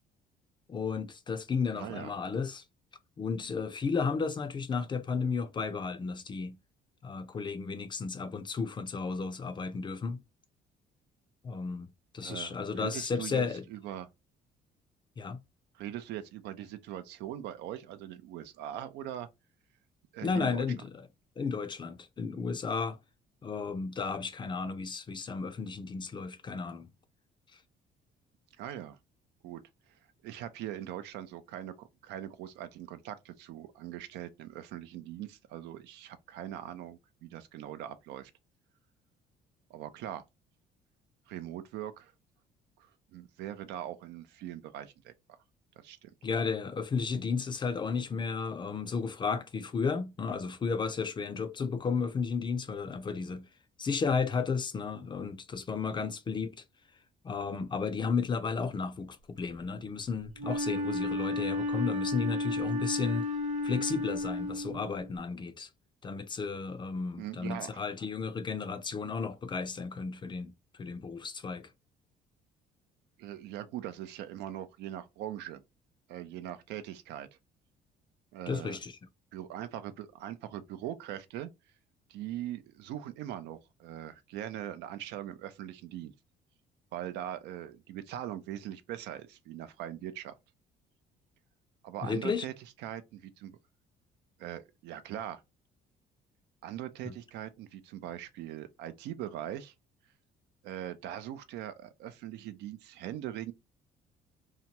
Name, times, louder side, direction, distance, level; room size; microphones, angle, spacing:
voice 1, 0.7-2.6 3.2-6.6 7.0-10.2 11.4-11.9 12.1-13.6 15.2-15.4 20.2-21.1 21.4-23.0 23.4-26.9 27.5-27.6 46.2-53.5 53.8-56.6 57.2-63.3 63.6-65.7 66.0-71.7 78.5-79.0 92.0-92.5, left 5 dB, 30° left, 0.4 m, -33 dB
voice 2, 1.8-2.1 12.2-14.1 15.8-19.3 20.1-20.6 28.6-29.0 29.4-29.6 30.2-38.3 39.7-40.2 41.3-42.1 43.1-45.1 45.8-46.1 67.2-67.8 73.2-75.6 76.1-77.3 78.3-78.8 79.3-81.5 82.1-86.1 86.9-90.4 91.8-92.5 92.8-93.6 94.4-95.4 96.6-99.7 100.6-103.5, right 12 dB, 85° right, 0.4 m, -41 dB
Wind instrument woodwind instrument, 60.4-65.1, left 2 dB, 45° right, 0.8 m, -33 dB
2.8 x 2.2 x 2.8 m
cardioid pair, 110°, 17 cm